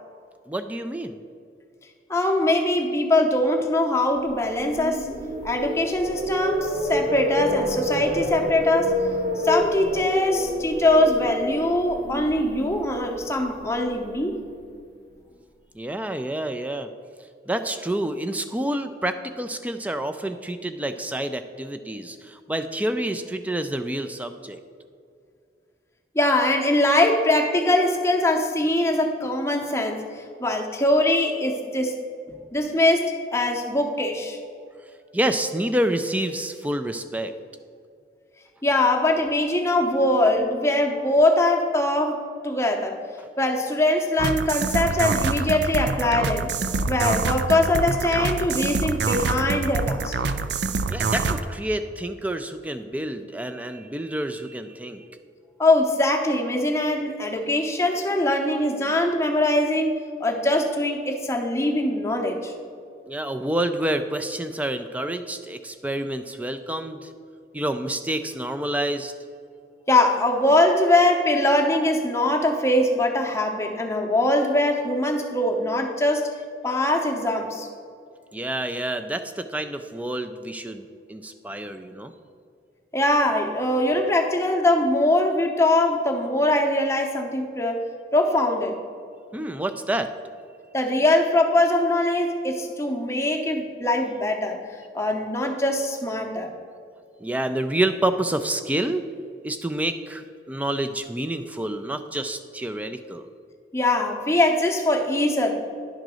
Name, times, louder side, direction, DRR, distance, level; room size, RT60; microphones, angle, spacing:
voice 1, 0.5-1.2 15.7-16.9 17.5-24.6 35.1-37.3 50.9-55.1 63.1-67.1 67.5-69.1 78.3-82.1 89.3-90.1 97.2-99.0 99.4-103.3, right 1 dB, 10° right, 8 dB, 0.3 m, -28 dB
voice 2, 2.1-5.1 5.4-8.9 9.4-14.4 26.1-31.9 32.3-34.4 38.6-43.0 43.4-46.5 46.9-50.1 55.6-62.5 69.9-76.3 76.6-77.7 82.9-87.8 88.1-88.8 90.7-94.6 94.9-96.5 103.7-105.6, left 1 dB, 15° left, 2 dB, 0.7 m, -22 dB
sound 1, 4.3-14.4, equal, 45° right, 1.1 m, -28 dB
sound 2, 44.2-51.4, right 4 dB, 70° right, 0.4 m, -26 dB
10.5 x 3.9 x 6.2 m, 2.3 s
head